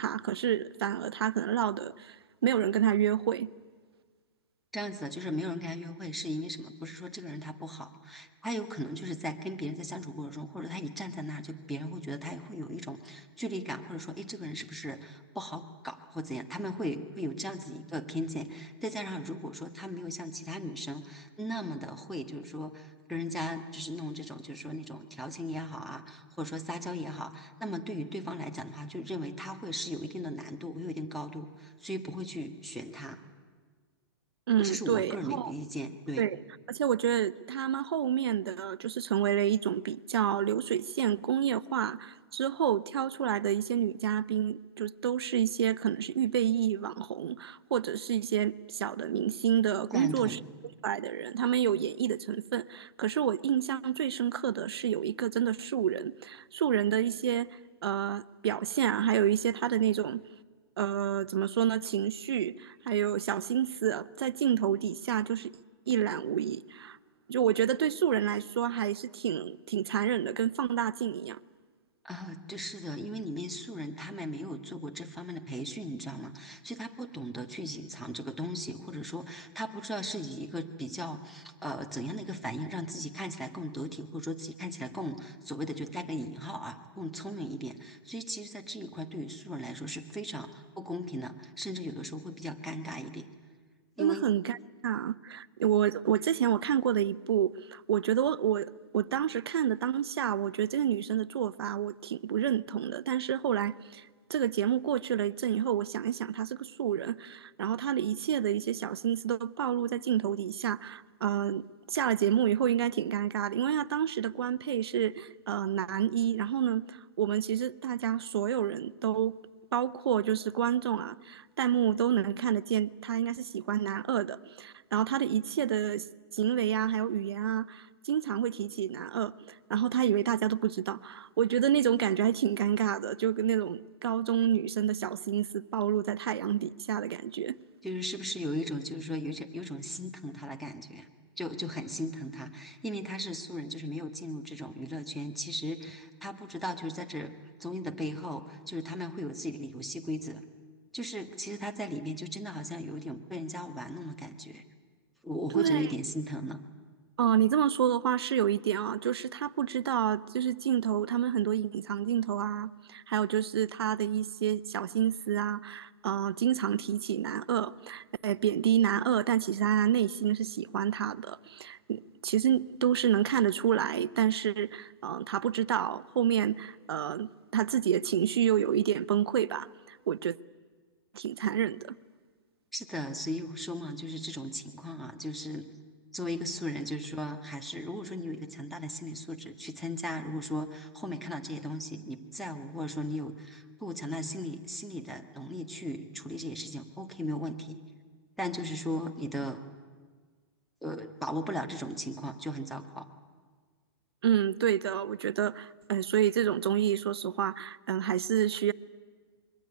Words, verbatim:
他，可是反而他可能落得没有人跟他约会。这样子的，就是没有人跟他约会，是因为什么？不是说这个人他不好，他有可能就是在跟别人在相处过程中，或者他一站在那儿，就别人会觉得他也会有一种距离感，或者说，哎，这个人是不是不好搞或怎样？他们会会有这样子一个偏见。再加上如果说他没有像其他女生那么的会，就是说跟人家就是弄这种，就是说那种调情也好啊，或者说撒娇也好，那么对于对方来讲的话，就认为他会是有一定的难度，会有一定高度，所以不会去选他。这嗯，是我对，个人的一个意见，对，对，而且我觉得他们后面的就是成为了一种比较流水线工业化之后挑出来的一些女嘉宾，就都是一些可能是预备役网红，或者是一些小的明星的工作室赞同。出来的人，他们有演绎的成分。可是我印象最深刻的是有一个真的素人，素人的一些呃表现啊，还有一些他的那种。呃，怎么说呢？情绪还有小心思啊，在镜头底下就是一览无遗。就我觉得对素人来说还是挺挺残忍的，跟放大镜一样。啊，这是的，因为里面素人他们没有做过这方面的培训，你知道吗？所以他不懂得去隐藏这个东西，或者说他不知道是以一个比较呃怎样的一个反应，让自己看起来更得体，或者说自己看起来更所谓的就带个引号啊，更聪明一点。所以其实，在这一块对于素人来说是非常不公平的，甚至有的时候会比较尴尬一点，因为真的很尴尬。我我之前我看过的一部，我觉得我我我当时看的当下，我觉得这个女生的做法我挺不认同的。但是后来这个节目过去了一阵以后，我想一想，她是个素人，然后她的一切的一些小心思都暴露在镜头底下。呃，下了节目以后应该挺尴尬的，因为她当时的官配是呃男一，然后呢，我们其实大家所有人都。包括就是观众啊，弹幕都能看得见，他应该是喜欢男二的。然后他的一切的行为啊，还有语言啊，经常会提起男二。然后他以为大家都不知道，我觉得那种感觉还挺尴尬的，就跟那种高中女生的小心思暴露在太阳底下的感觉。就是是不是有一种就是说有点有种心疼他的感觉，就就很心疼他，因为他是素人，就是没有进入这种娱乐圈，其实他不知道就是在这综艺的背后，就是他们会有自己的一个游戏规则，就是其实他在里面就真的好像有点被人家玩弄的感觉，我我会觉得有点对，心疼呢。哦，你这么说的话是有一点啊，就是他不知道，就是镜头，他们很多隐藏镜头啊，还有就是他的一些小心思啊，呃，经常提起男二，呃，贬低男二，但其实他内心是喜欢他的，嗯其实都是能看得出来，但是，嗯、呃，他不知道后面，呃，他自己的情绪又有一点崩溃吧，我觉得挺残忍的。是的，所以我说嘛，就是这种情况啊，就是作为一个素人，就是说，还是如果说你有一个强大的心理素质去参加，如果说后面看到这些东西你不在乎，或者说你有够强大的心理心理的能力去处理这些事情，OK 没有问题。但就是说你的呃把握不了这种情况就很糟糕。嗯，对的，我觉得，呃，所以这种综艺，说实话，嗯、还是需要。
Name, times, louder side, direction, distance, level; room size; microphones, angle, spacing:
voice 1, 0.0-2.2 2.4-3.5 34.5-35.5 36.2-36.4 36.7-50.4 50.8-57.5 57.8-60.2 60.8-65.5 65.9-67.0 67.3-71.4 94.0-94.6 94.8-104.0 104.3-119.3 119.7-126.0 126.3-129.3 129.7-137.6 155.5-155.8 157.2-180.4 181.1-182.0 204.2-208.7, right 10 dB, 75° right, 0.8 m, -29 dB
voice 2, 4.7-33.2 34.6-36.3 49.9-50.4 72.0-93.3 94.0-94.3 137.8-141.1 141.4-147.3 147.6-150.4 150.9-154.6 155.2-156.6 182.7-185.7 186.1-197.8 198.4-199.6 200.8-203.1, equal, ahead, 1.7 m, -37 dB
26.0 x 22.5 x 9.7 m
hypercardioid pair, 140°, 13 cm